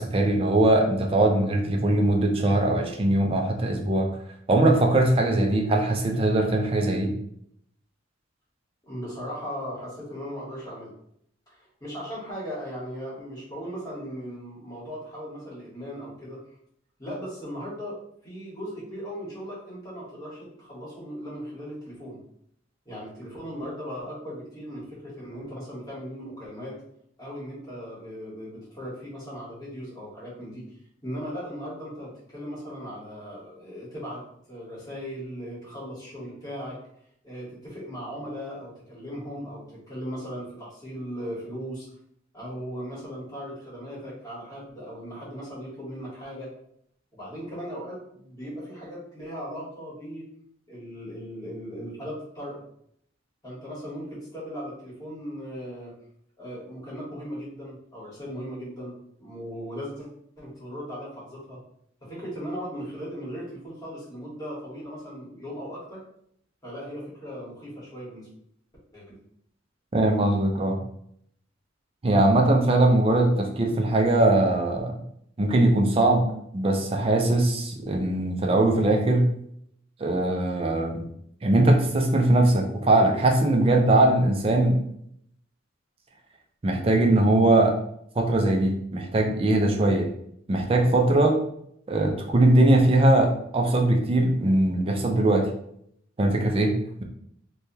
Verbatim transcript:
سفاري اللي هو انت تقعد من غير تليفون لمدة شهر او عشرين يوم او حتى اسبوع. عمرك فكرت في حاجة زي دي؟ هل حسيت تقدر تعمل حاجة زي دي؟ بصراحة حسيت ان انا ما اقدرش اعملها. مش عشان حاجة، يعني مش بقول مثلا ان الموضوع تحول مثلا لادمان او كده. لا، بس النهاردة في جزء كبير قوي من شغلك انت ما بتقدرش تخلصه الا من خلال التليفون. يعني التليفون النهارده بقى اكبر بكتير من فكره ان انت مثلا بتعمل منه مكالمات، او ان انت ب- ب- بتتفرج فيه مثلا على فيديوز او حاجات من دي. انما لا، النهارده انت بتتكلم مثلا على تبعت رسائل، تخلص الشغل بتاعك، تتفق مع عملاء او تكلمهم، او تتكلم مثلا في تحصيل فلوس، او مثلا تعرض خدماتك على حد، او ان حد مثلا يطلب منك حاجه. وبعدين كمان اوقات بيبقى في حاجات ليها علاقه ب الحالات الطارئه. فانت مثلا ممكن تستقبل على التليفون آه، آه، مكالمات مهمه جدا او رسائل مهمه جدا، ولازم ترد عليها في لحظتها. ففكره ان انا اقعد من خلال من غير تليفون خالص لمده طويله، مثلا يوم او اكتر، فلا، هي فكره مخيفه شويه بالنسبه لي. فاهم قصدك اه. هي عامة فعلا مجرد التفكير في الحاجة ممكن يكون صعب، بس حاسس إن في الأول وفي الآخر آه، إن أنت بتستثمر في نفسك وفي عقلك. حاسس إن بجد عقل الإنسان محتاج إن هو فترة زي دي محتاج يهدى شوية، محتاج فترة آه، تكون الدنيا فيها أبسط بكتير من اللي بيحصل دلوقتي. فاهم الفكرة في إيه؟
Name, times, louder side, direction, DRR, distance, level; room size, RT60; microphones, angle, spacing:
voice 1, 0.0-4.1 4.5-7.1 69.9-70.8 72.0-75.0 75.4-76.3 76.5-79.3 80.0-81.1 81.4-84.8 86.6-87.8 88.2-90.1 90.5-91.4 91.9-95.5 96.2-97.0, right 2 dB, 30° right, 3 dB, 0.4 m, -21 dB
voice 2, 8.8-10.9 11.5-16.4 17.0-22.2 22.8-26.8 27.2-30.6 31.0-34.2 34.5-36.8 37.2-41.9 42.3-46.5 47.1-50.3 50.7-52.6 53.4-55.9 56.4-58.9 59.2-60.1 60.4-61.6 62.0-66.0 66.6-68.3 68.9-69.2, equal, 20° left, -7 dB, 1.4 m, -38 dB
3.3 x 2.2 x 2.7 m, 0.70 s
head